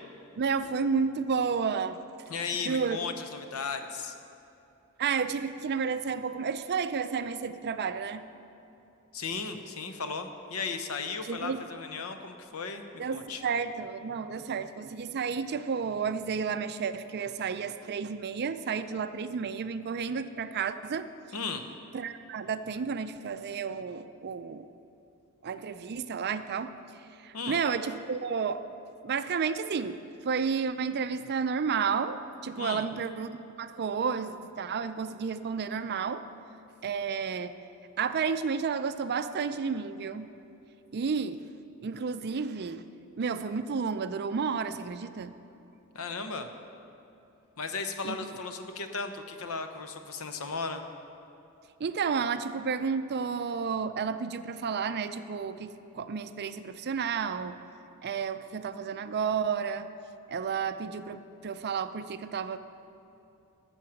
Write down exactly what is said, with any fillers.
Meu, foi muito boa. E aí, Juro. me conte as novidades. Ah, eu tive que, na verdade, sair um pouco... Eu te falei que eu ia sair mais cedo do trabalho, né? Sim, sim, falou. E aí, saiu, foi lá, fez a reunião, como que foi? Me Deu conte. certo. Não, deu certo. Consegui sair, tipo, eu avisei lá minha chefe que eu ia sair às três e meia. Saí de lá às três e meia, vim correndo aqui pra casa. Hum, Pra dar tempo, né, de fazer o, o- a entrevista lá e tal. hum, Meu, é tipo, basicamente assim, foi uma entrevista normal. Tipo, ela me hum. perguntou umas coisas e tal, eu consegui responder normal. É, aparentemente ela gostou bastante de mim, viu? E, inclusive, meu, foi muito longa, durou uma hora, você acredita? Caramba. Mas aí você falou, falou sobre o que tanto? O que que ela conversou com você nessa hora? Então, ela, tipo, perguntou, ela pediu pra falar, né, tipo, o que, qual- minha experiência profissional, é, o que que eu tava fazendo agora. Ela pediu pra, pra eu falar o porquê que eu tava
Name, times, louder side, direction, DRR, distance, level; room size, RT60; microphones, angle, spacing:
voice 1, 0.4-2.0 2.6-3.0 5.0-8.2 11.2-11.6 13.0-21.1 21.9-24.7 25.4-26.7 27.2-28.6 29.0-36.2 36.8-37.5 38.0-40.3 40.9-41.4 41.8-42.8 43.2-45.3 48.0-48.2 51.8-57.6 58.0-59.9 60.3-62.6, right 6 dB, 50° right, 11 dB, 0.4 m, -31 dB
voice 2, 2.3-4.1 9.1-12.8 13.1-13.4 21.3-21.6 27.3-27.6 32.6-32.9 45.9-46.5 47.6-50.8, left 4 dB, 75° left, 7 dB, 0.9 m, -35 dB
13.5 x 7.1 x 5.9 m, 2.8 s
head